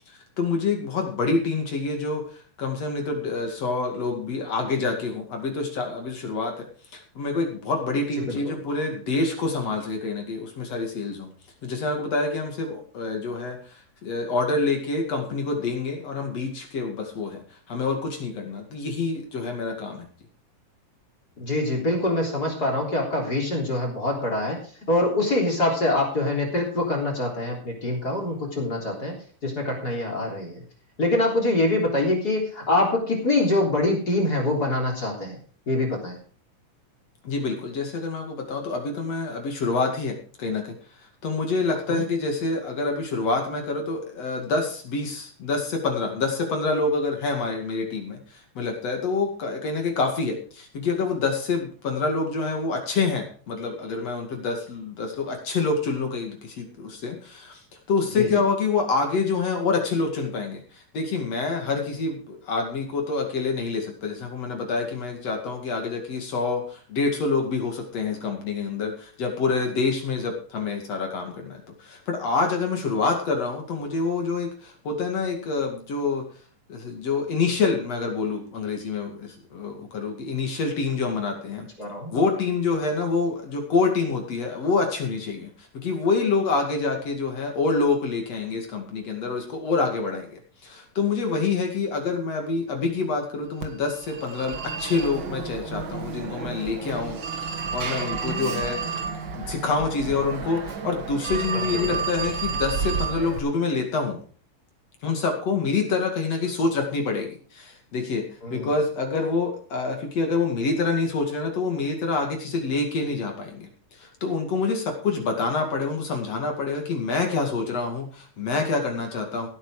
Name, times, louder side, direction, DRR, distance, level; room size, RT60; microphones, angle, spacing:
voice 1, 0.1-6.7 6.9-11.3 11.6-17.4 17.7-20.0 37.2-40.8 41.2-57.6 57.9-76.2 76.7-81.7 82.1-98.8 99.3-104.2 105.0-119.5, left 4 dB, 55° left, 3 dB, 3.2 m, -27 dB
voice 2, 21.4-24.6 24.9-29.2 29.4-30.6 31.0-35.4 35.7-36.2 41.9-42.0 58.1-58.3 81.8-82.1 101.5-102.0 108.4-108.7, left 2 dB, 30° left, -1 dB, 3.9 m, -24 dB
Telephone, 93.6-103.4, right 5 dB, 50° right, 1.5 m, -31 dB
17.0 x 8.6 x 4.9 m, 0.43 s
omnidirectional pair, 3.7 m